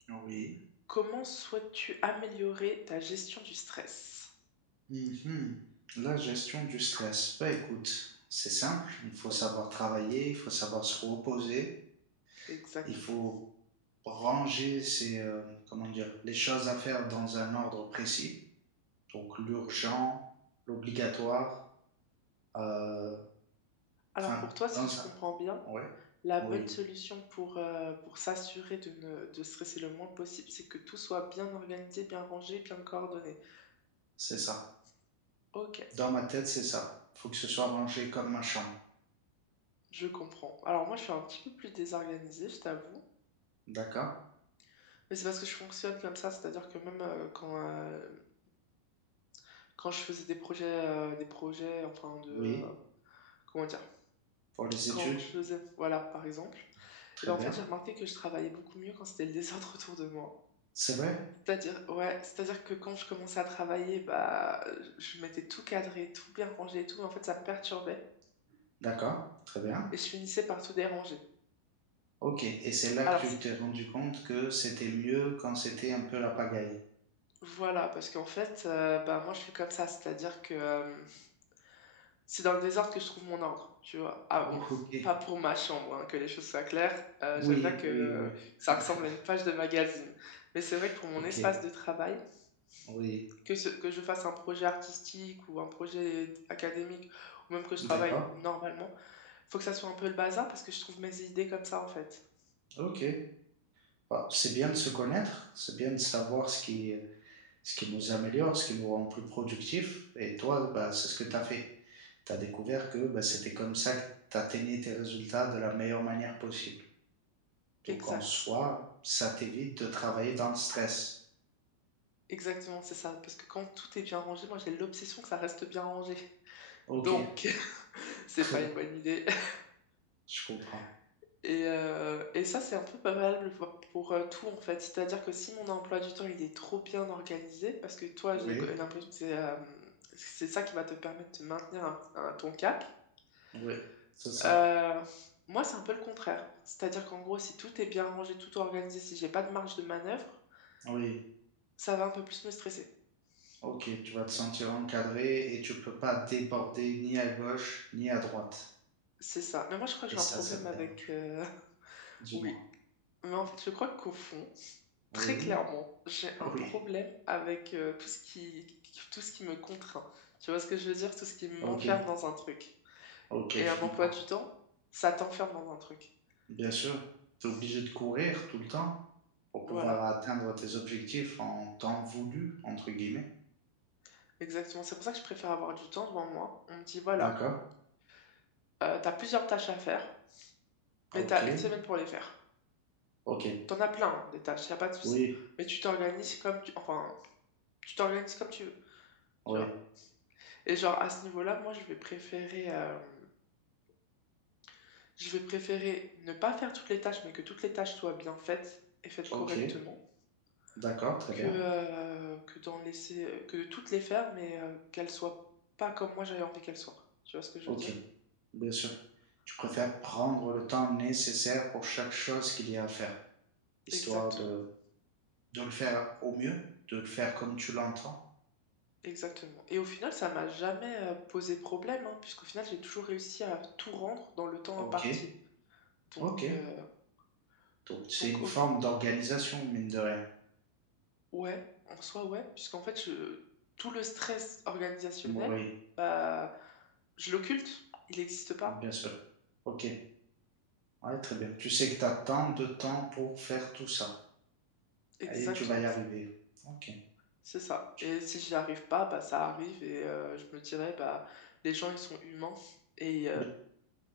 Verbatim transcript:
Oui. Comment souhaites-tu améliorer ta gestion du stress? Mhm. La gestion du stress. Bah écoute, c'est simple. Il faut savoir travailler, il faut savoir se reposer, il Exactement. faut ranger ses, euh, comment dire, les choses à faire dans un ordre précis. Donc l'urgent, l'obligatoire, euh, Alors enfin, pour toi, si je dans un... comprends bien, Ouais, la bonne oui, solution pour, heu, pour s'assurer de ne de stresser le moins possible, c'est que tout soit bien organisé, bien rangé, bien coordonné. c'est ça. OK, Dans ma tête, c'est ça. Il faut que ce soit rangé comme ma chambre. je comprends. Alors moi, je suis un petit peu plus désorganisée, je t'avoue, D'accord? mais c'est parce que je fonctionne comme ça, c'est-à-dire que même, heu, quand, heu, quand je faisais des projets, heu, des projets, enfin de, heu, Oui. comment dire? Pour les Quand je études? faisais voilà, par exemple, et ben, Très en fait, j'ai bien. remarqué que je travaillais beaucoup mieux quand c'était le désordre autour de moi. C'est vrai? C'est-à-dire ouais, c'est-à-dire que quand je commençais à travailler, bah, heu, je mettais tout cadré, tout bien rangé et tout, mais en fait, ça me perturbait D'accord, très bien. et je finissais par tout déranger. OK, et c'est là que Alors tu c t'es rendu compte que c'était mieux quand c'était un peu la pagaille? voilà, parce qu'en fait, heu, bah, moi, je suis comme ça, c'est-à-dire que, hem, c'est dans le désordre que je trouve mon ordre, tu vois? Ah bon, Oh, OK. pas pour ma chambre, hein, que les choses soient claires, heu, j'aime bien Oui, oui, que oui. ça ressemble à une page de magazine. Mais c'est vrai que pour mon espace OK, de travail, oui. que ce que je fasse un projet artistique ou un projet d académique ou même que je travaille D'accord. normalement, faut que ça soit un peu le bazar parce que je trouve mes idées comme ça, en fait. OK. Bah, c'est bien de se connaître, c'est bien de savoir ce qui, ce qui nous améliore, ce qui nous rend plus productifs, et toi, bah, c'est ce que tu as fait. Tu as découvert que, bah, c'était comme ça que tu atteignais tes résultats de la meilleure manière possible. Donc en Exact. soi, ça t'évite de travailler dans le stress. Exactement, c'est ça. Parce que quand tout est bien rangé, moi j'ai l'obsession que ça reste bien rangé. OK, Donc c'est pas une bonne idée je comprends. et heu et ça, c'est un peu pas valable pour pour, heu, tout, en fait. C'est-à-dire que si mon emploi du temps, il est trop bien organisé parce que toi, j'ai co Oui, l'impression que c'est, hem, c'est ça qui va te permettre de maintenir un un ton cap. oui, c'est ça. Heu, moi, c'est un peu le contraire. C'est-à-dire qu'en gros, si tout est bien rangé, tout organisé, si j'ai pas de marge de manœuvre, Oui, ça va un peu plus me stresser. OK, tu vas te sentir encadré et tu peux pas déborder ni à gauche ni à droite, C'est ça. Mais moi, je crois que et j'ai un ça, ça problème te avec, dérange. heu oui, Dis-moi. mais en fait, je crois qu'au fond, très Oui, clairement, j'ai un oui, problème avec, heu, tout ce qui qui tout ce qui me contraint. Tu vois ce que je veux dire? Tout ce qui m'enferme OK, dans un truc OK, et je un emploi comprends. du temps, ça t'enferme dans un truc. Bien sûr, tu es obligé de courir tout le temps pour Voilà, pouvoir atteindre tes objectifs en «temps voulu» entre guillemets. exactement. C'est pour ça que je préfère avoir du temps devant moi. On me dit: «Voilà, D'accord, heu, tu as plusieurs tâches à faire, mais tu as une OK, semaine pour les faire». OK. Tu en as plein, hein, des tâches, il y a pas de souci, Oui, mais tu t'organises comme tu enfin, tu t'organises comme tu veux, tu vois? oui, Et genre à ce niveau-là, moi, je vais préférer, hem, je vais préférer ne pas faire toutes les tâches, mais que toutes les tâches soient bien faites et faites OK, correctement, d'accord, très que, bien. heu, que d'en laisser, heu, que de toutes les faire, mais, heu, qu'elles soient pas comme moi j'avais envie qu'elles soient. Tu vois ce que je veux OK, dire? bien sûr. Tu préfères prendre le temps nécessaire pour chaque chose qu'il y a à faire, histoire Exactement, de de le faire au mieux, de le faire comme tu l'entends? exactement et au final, ça m'a jamais, heu, posé problème, hein, puisqu'au final, j'ai toujours réussi à tout rendre dans le temps imparti. OK, Donc, OK. heu, Donc c'est donc une au f forme d'organisation, mine de rien. ouais, en soi, ouais, puisqu'en fait, je tout le stress organisationnel, Oui, bah, je l'occulte, il n'existe pas. bien sûr. OK. Ouais, très bien. Tu sais que tu as tant de temps pour faire tout ça et tu vas y Exactement, arriver. OK. c'est ça et si j'y arrive pas, bah, ça arrive et heu, je me dirais: «Bah, les gens, ils sont humains et heu,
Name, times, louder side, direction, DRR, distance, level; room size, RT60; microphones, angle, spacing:
voice 1, 0.1-0.6 4.9-5.6 5.9-11.7 12.3-13.3 14.0-18.3 19.1-20.2 20.7-21.6 22.5-23.2 24.3-24.4 24.7-25.0 25.7-25.9 26.4-26.6 34.2-34.6 35.9-36.8 37.2-38.7 43.7-44.1 52.3-52.6 54.6-55.3 57.2-57.5 60.8-61.2 68.8-69.2 69.5-69.8 72.2-76.8 84.5-85.1 87.4-88.3 90.6-90.9 91.4-91.5 92.9-93.2 97.8-98.2 102.8-103.2 104.1-111.6 111.9-114.0 114.3-116.7 117.8-121.1 126.9-127.2 128.4-128.6 130.3-130.8 138.4-138.7 143.5-143.8 144.2-144.5 150.8-151.2 153.6-158.7 160.1-160.9 162.2-162.5 165.1-165.5 166.4-166.7 171.6-171.9 173.3-173.7 176.5-177.0 177.4-178.9 179.7-183.2 187.2-187.5 191.1-191.6 193.3-193.6 195.0-195.3 199.5-199.7 209.3-209.7 210.8-211.5 217.7-217.9 218.5-218.9 219.6-223.1 223.9-224.6 225.5-226.6 226.9-228.2 234.8-235.2 236.2-236.6 237.9-240.2 245.3-245.7 248.7-249.0 249.7-249.9 251.0-254.1 255.2-256.3 256.6-257.0 263.3-263.4, right 5 dB, 80° right, 1 dB, 2.4 m, -35 dB
voice 2, 0.9-4.3 12.5-12.8 14.2-14.3 16.3-16.4 24.2-25.6 26.2-33.7 35.5-35.8 39.9-43.0 44.7-48.2 49.4-52.7 53.1-53.9 54.9-60.3 61.5-68.0 69.9-71.2 73.1-73.4 77.4-81.3 81.6-92.4 92.7-92.9 93.5-96.3 96.6-102.2 117.9-118.4 122.3-129.7 130.6-130.9 131.4-133.6 133.9-142.9 143.3-143.7 144.4-150.9 151.8-152.9 153.4-153.6 159.2-161.5 161.8-162.5 163.2-164.8 165.1-168.6 168.9-173.3 173.6-174.5 174.9-176.0 177.5-177.6 179.7-180.0 184.1-187.3 188.1-188.4 188.8-190.5 191.1-192.3 193.7-195.2 195.7-197.1 197.9-199.1 199.5-199.7 200.4-203.2 204.7-208.8 209.0-210.0 210.7-210.8 211.3-215.3 215.8-216.9 217.3-217.9 223.9-224.2 229.0-235.2 236.1-236.9 238.2-238.5 241.3-241.6 241.9-243.4 243.8-245.5 246.0-246.9 247.2-247.8 248.1-248.7 255.2-255.8 257.5-263.4, left 9 dB, 80° left, 6 dB, 3.0 m, -37 dB
10.5 x 3.7 x 6.0 m, 0.64 s
omnidirectional pair, 6.0 m